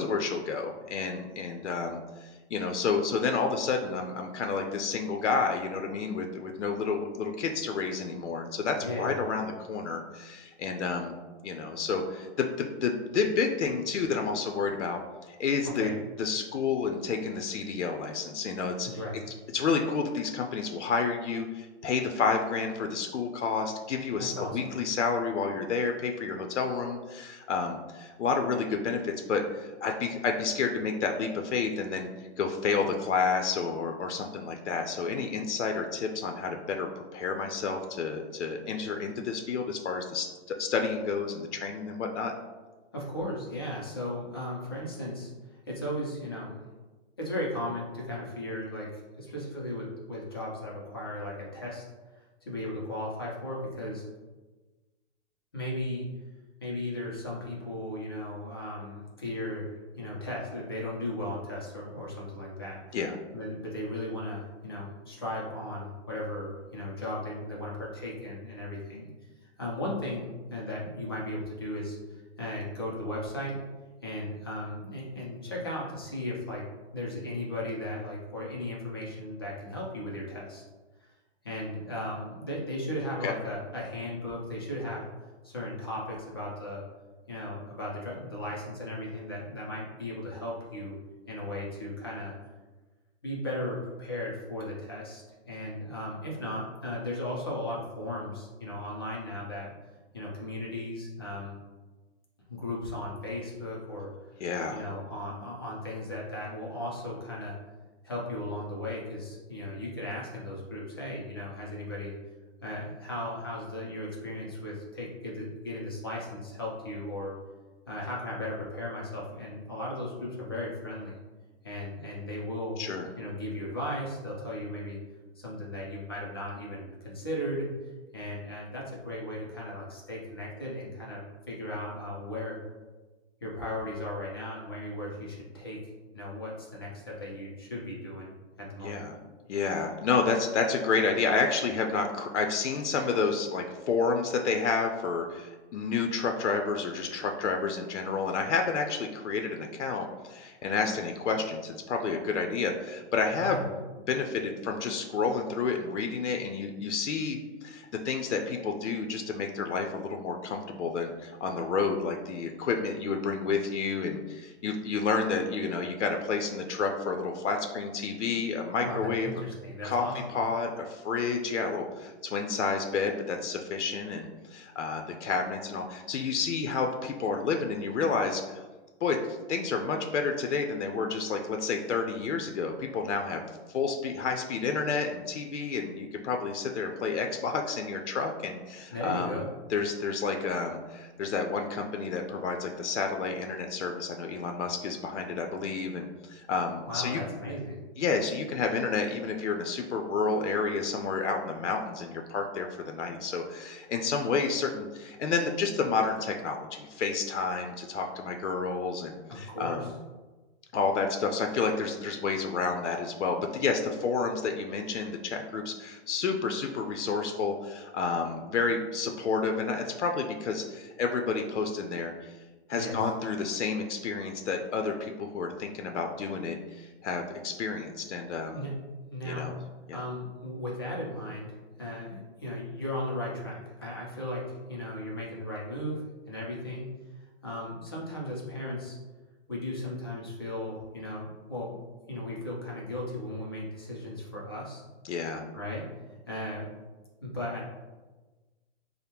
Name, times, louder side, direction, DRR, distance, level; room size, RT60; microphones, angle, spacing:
voice 1, 0.0-11.1 11.4-15.0 15.3-15.9 16.2-18.9 19.5-32.1 32.4-36.9 37.1-42.3 62.9-63.2 83.2-83.3 104.4-104.8 122.8-123.1 138.8-139.2 139.5-153.6 154.1-169.3 169.8-170.1 170.3-178.6 179.0-183.4 183.7-197.2 198.0-209.9 210.7-222.3 222.7-228.7 229.2-229.5 229.9-230.0 245.0-245.4, left 5 dB, 80° left, 4 dB, 0.6 m, -30 dB
voice 2, 8.7-9.2 15.6-16.0 18.8-19.2 24.2-24.7 42.9-46.6 47.2-51.8 52.4-54.0 55.5-56.1 56.6-62.8 63.3-69.1 69.6-73.6 74.0-76.6 76.9-80.6 81.4-85.0 85.4-86.8 87.3-91.0 91.3-92.3 93.2-99.7 100.1-101.6 102.5-104.1 104.7-107.5 108.0-112.1 112.6-117.4 117.9-121.2 121.6-122.8 123.2-125.0 125.4-127.7 128.1-132.6 133.4-135.8 136.1-138.3 138.6-139.1 153.4-153.6 168.8-170.4 188.9-189.5 196.9-197.8 209.3-209.9 222.7-223.1 228.5-228.7 229.1-229.5 229.9-236.9 237.4-239.0 239.5-241.8 242.1-244.8 245.5-245.8 246.3-246.7 247.2-247.6, left 1 dB, 20° left, -4 dB, 0.4 m, -36 dB
5.1 x 2.1 x 2.9 m, 1.2 s
hypercardioid pair, 165°, 35 cm